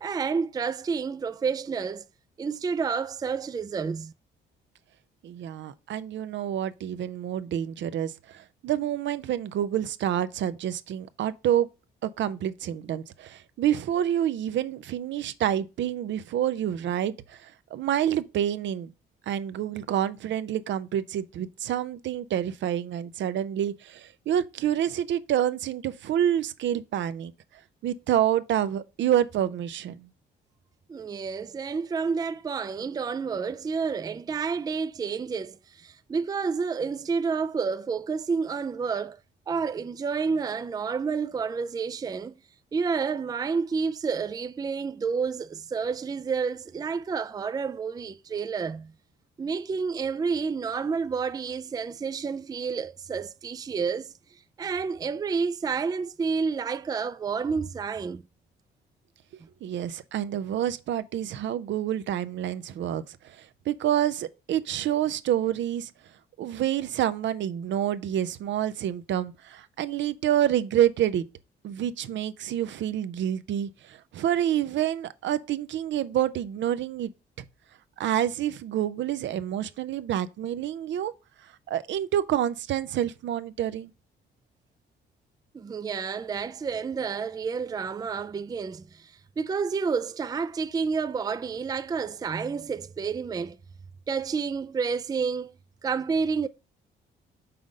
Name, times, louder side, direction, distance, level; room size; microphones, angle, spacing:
voice 1, 0.0-2.1 2.4-4.1 30.9-39.2 39.5-42.4 42.7-48.9 49.4-54.1 54.6-58.2 85.5-93.6 94.1-95.5 95.8-96.5, right 5 dB, 20° right, 0.4 m, -29 dB
voice 2, 5.2-11.7 12.0-18.9 19.3-27.3 27.8-30.1 59.6-65.9 66.4-71.2 71.6-77.1 78.0-81.1 81.7-83.9, right 11 dB, 70° right, 0.6 m, -28 dB
5.7 x 3.7 x 5.1 m
cardioid pair, 90°, 20 cm